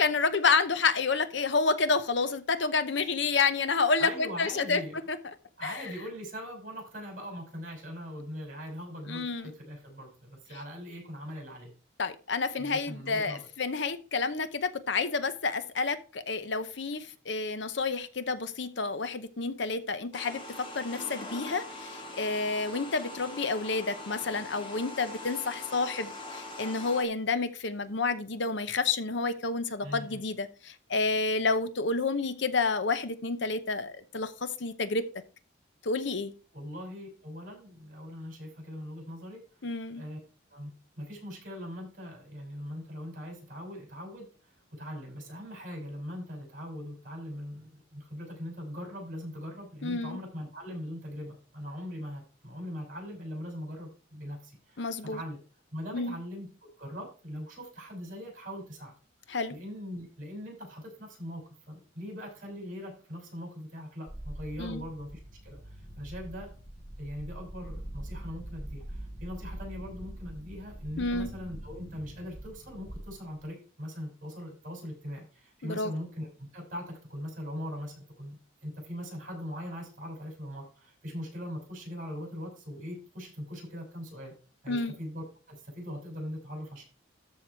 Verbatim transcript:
كان الراجل بقى عنده حق يقول لك إيه، هو كده وخلاص، أنت هتوجع دماغي ليه يعني، أنا هاقول لك أيوه وأنت مش هتفهم. عادي، عادي قُل لي سبب وأنا أقتنع بقى أو ما اقتنعش أنا ودماغي عادي، هاخبط دماغي في الحيط إمم. في الآخر برضه، بس على الأقل إيه، يكون عمل اللي عليه. طيب، أنا في ده نهاية كان من وجهة نظري. في نهاية كلامنا كده كنت عايزة بس أسألك آآ لو في ف آآ نصايح كده بسيطة واحد، اتنين، تلاتة أنت حابب تفكّر نَفْسك بيها آآ وأنت بتربّي أولادك مثلًا أو وأنت بتنصح صاحب إن هو يندمج في المجموعة الجديدة وما يخافش إن هو يكوّن إمم، صداقات إمم. جديدة، آآ لو تقولهم لي كده واحد، اتنين، تلاتة تلخّص لي تجربتك، تقول لي إيه؟ والله أولًا، أولًا أنا شايفها كده من وجهة نظري إمم. آآ ما فيش مشكلة لمّا أنت يعني لمّا أنت لو أنت عايز تتعوّد، اتعوّد واتعلّم، بس أهم حاجة لمّا أنت تتعوّد وتتعلّم من من خبرتك إن أنت تجرّب، لازم تجرّب، لإن أنت إمم. عمرك ما هتتعلّم بدون تجربة، أنا عمري ما هت عمري ما هاتعلّم إلّا أمّا لازم أجرّب بنَفْسي، مضبوط. فاتعلّم، ما دام إمم. اتعلّمت وجرّبت لو شُفت حد زيّك حاول تساعده، حلو. لإن لإن أنت اتحطيت في نَفْس الموقف، فليه بقى تخلّي غيرك في نَفْس الموقف بتاعك، لأ، غيّره إمم. برضه ما فيش مشكلة، أنا شايف ده يعني دي أكبر نصيحة أنا ممكن أدّيها. في نصيحة تانية برضه ممكن أدّيها، إن أنت إمم. مثلًا لو أنت مش قادر توصل، ممكن توصل عن طريق مثلًا التواصل التواصل الاجتماعي، في مثلًا برافو. ممكن المنطقة بتاعتك تكون مثلًا العمارة مثلًا، تكون أنت في مثلًا حد معيّن عايز تتعرّف عليه في العمارة، ما فيش مشكلة أمّا تخش كده على جروبات الواتس وإيه، تخش تنكشه كده بكام سؤال، إمم. هيستفيد برضه، هتستفيد وهتقدر إن أنت تتعرّف عش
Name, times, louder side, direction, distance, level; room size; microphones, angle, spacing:
voice 1, 0.0-4.8 5.1-5.2 5.6-5.9 9.1-9.5 12.0-35.1 35.8-36.3 39.6-40.0 49.8-50.2 54.8-55.2 55.9-56.1 59.3-59.5 64.6-64.8 71.0-71.3 75.6-75.9 84.7-84.9, left 4 dB, 60° left, 0.8 m, -29 dB
voice 2, 4.0-4.9 5.6-11.7 12.6-13.4 29.8-30.2 36.5-39.7 40.0-40.2 40.5-55.4 55.7-56.5 56.8-58.9 59.5-66.5 67.0-84.3 84.6-86.8, equal, 40° right, 6.2 m, -41 dB
sound 1, 20.1-27.0, left 2 dB, 25° left, 1.6 m, -42 dB
sound 2, 64.1-73.4, right 1 dB, 15° right, 5.0 m, -43 dB
13.5 x 4.8 x 4.6 m
head